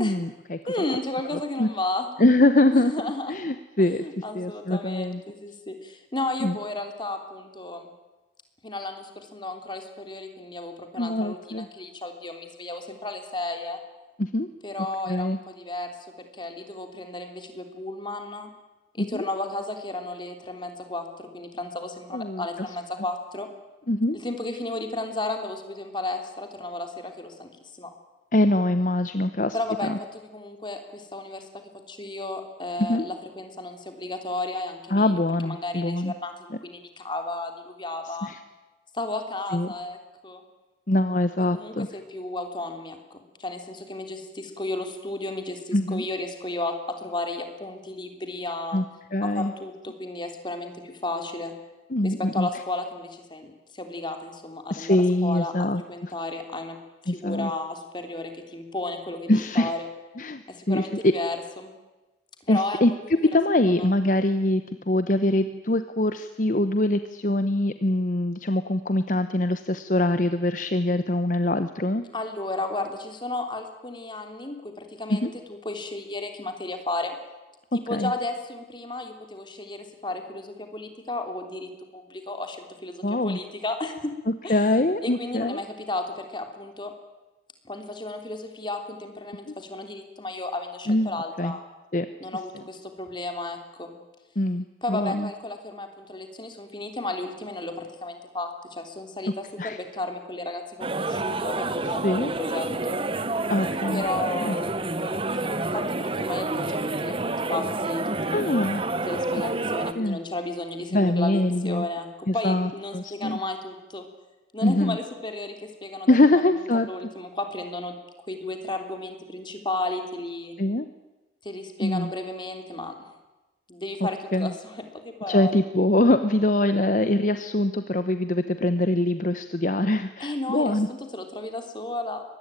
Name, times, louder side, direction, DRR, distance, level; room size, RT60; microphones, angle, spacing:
voice 1, 0.0-0.6 1.6-1.7 2.2-2.9 3.3-5.2 6.4-6.6 11.0-11.7 14.2-14.5 15.1-15.4 19.0-19.3 22.1-22.4 23.9-24.2 28.3-29.6 29.8-30.0 32.8-33.0 34.9-36.1 38.2-38.4 39.5-39.7 40.9-41.9 45.7-46.0 48.7-48.8 49.1-49.5 51.9-52.5 54.7-56.1 57.1-57.5 59.3-59.7 60.2-60.4 60.7-61.1 62.5-62.9 63.3-72.0 75.1-75.3 77.7-78.1 83.0-83.4 84.5-85.6 89.5-89.6 90.9-91.5 91.9-92.1 94.4-95.3 99.6-99.8 102.0-102.3 103.5-104.0 104.4-104.6 108.3-108.9 110.0-110.2 110.9-111.9 112.3-113.4 114.6-115.0 116.1-116.9 120.6-120.9 121.8-122.1 124.3-124.5 125.3-130.9, left 1 dB, 45° left, 11 dB, 1.0 m, -23 dB
voice 2, 0.7-2.1 2.7-3.3 3.8-7.9 8.6-13.8 14.6-15.9 16.2-18.5 18.9-23.5 24.1-27.9 29.5-29.9 30.3-31.5 31.9-35.1 35.4-38.3 38.9-40.0 40.2-40.4 41.5-48.8 49.2-51.5 52.0-55.0 55.2-56.8 57.1-59.9 60.5-61.7 62.5-62.8 63.2-63.3 63.8-63.9 72.1-77.1 77.9-84.1 84.4-84.6 85.0-86.9 87.6-91.6 92.2-94.0 94.8-103.0 103.9-108.6 109.1-111.4 111.6-112.1 112.3-114.1 114.5-116.1 116.9-117.9 118.3-120.5 121.4-122.9 123.7-125.6 130.2-132.2, left 2 dB, 25° left, 6 dB, 3.2 m, -33 dB
sound 1, 100.8-109.9, right 2 dB, 30° right, 1.2 m, -28 dB
24.0 x 20.0 x 9.1 m, 1.1 s
head